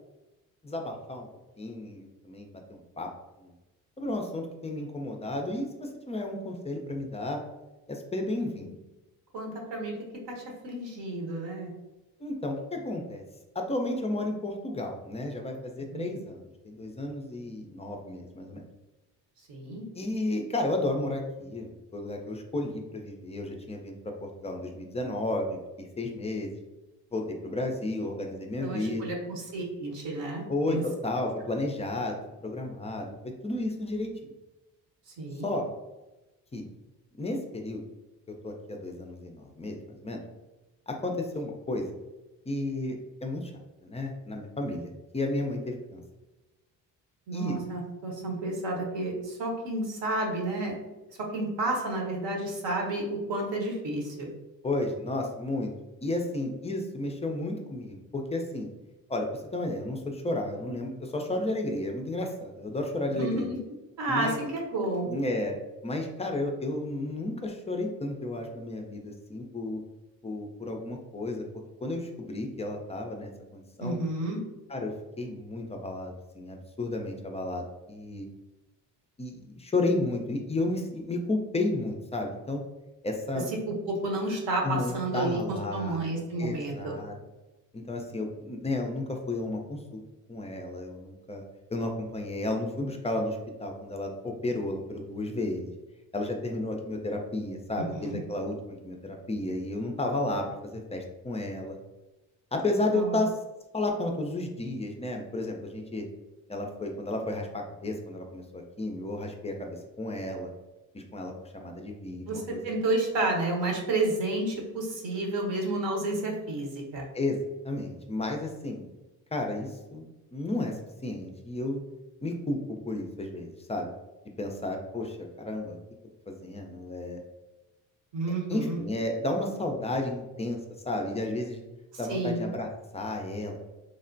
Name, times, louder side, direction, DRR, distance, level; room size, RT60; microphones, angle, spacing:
voice 1, 0.6-1.3 1.6-3.1 3.4-3.5 4.0-7.4 7.9-8.8 12.2-13.2 13.6-16.4 16.6-18.6 19.9-23.9 24.2-26.5 27.1-29.1 30.5-33.1 33.4-34.3 35.4-35.6 36.5-36.7 37.2-37.8 38.4-40.2 40.9-41.9 42.5-43.0 43.2-43.5 43.8-46.0 47.3-47.6 54.6-55.7 56.0-58.7 59.1-59.3 59.5-63.5 64.1-64.4 65.0-65.5 65.8-69.8 70.2-71.4 71.8-74.0 74.7-78.3 79.2-82.6 83.0-83.5 84.6-86.0 86.4-87.1 87.7-90.0 90.3-91.4 91.7-95.7 96.1-98.5 98.8-101.8 102.5-103.3 103.7-106.1 106.5-110.5 110.9-112.6 117.1-117.4 117.6-118.9 119.3-121.8 122.2-122.6 122.8-123.9 124.4-125.2 125.4-125.8 126.3-127.2 128.5-130.6 130.8-131.6 132.0-132.7 132.9-133.6, left 2 dB, 15° left, 3 dB, 0.3 m, -32 dB
voice 2, 9.3-10.0 10.3-11.7 15.9-16.1 19.5-19.8 28.6-30.8 35.2-35.5 47.3-50.8 51.3-54.3 63.1-63.6 64.0-65.1 73.8-74.4 83.8-86.9 97.8-98.2 102.9-103.2 112.3-117.1 128.1-128.8 132.1-132.4, right 2 dB, 60° right, 0 dB, 0.9 m, -31 dB
3.2 x 2.0 x 2.5 m, 1.1 s
hypercardioid pair, 45°, 49 cm